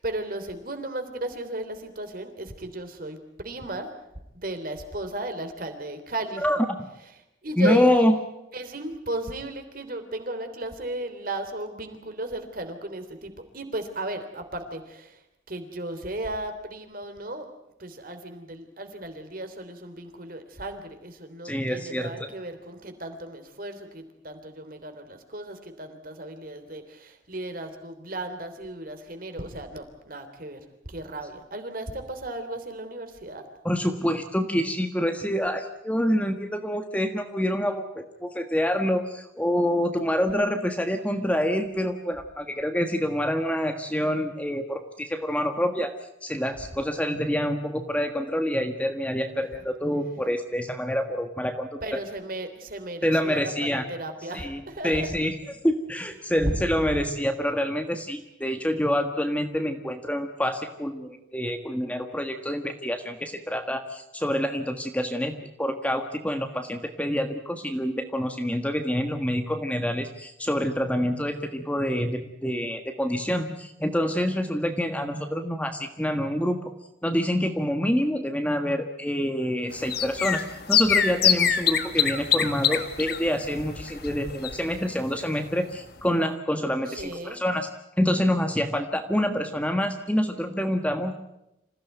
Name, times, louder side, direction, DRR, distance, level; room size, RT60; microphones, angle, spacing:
voice 1, 0.0-3.9 4.3-6.4 7.4-8.1 8.5-15.2 15.5-17.5 17.8-30.6 30.8-33.4 51.8-55.1 56.4-56.6 56.9-57.0 86.9-87.4, right 1 dB, 45° right, 7 dB, 3.4 m, -35 dB
voice 2, 7.6-8.1 21.4-22.1 33.6-45.9 46.2-51.8 53.0-53.8 54.3-55.3 55.6-76.7 77.0-87.7 88.0-91.2, equal, 5° left, 5 dB, 1.4 m, -27 dB
sound 1, 79.7-84.9 85.2-85.3 85.5-85.6, left 8 dB, 50° left, 1.7 m, -24 dB
27.0 x 16.0 x 9.3 m, 0.89 s
head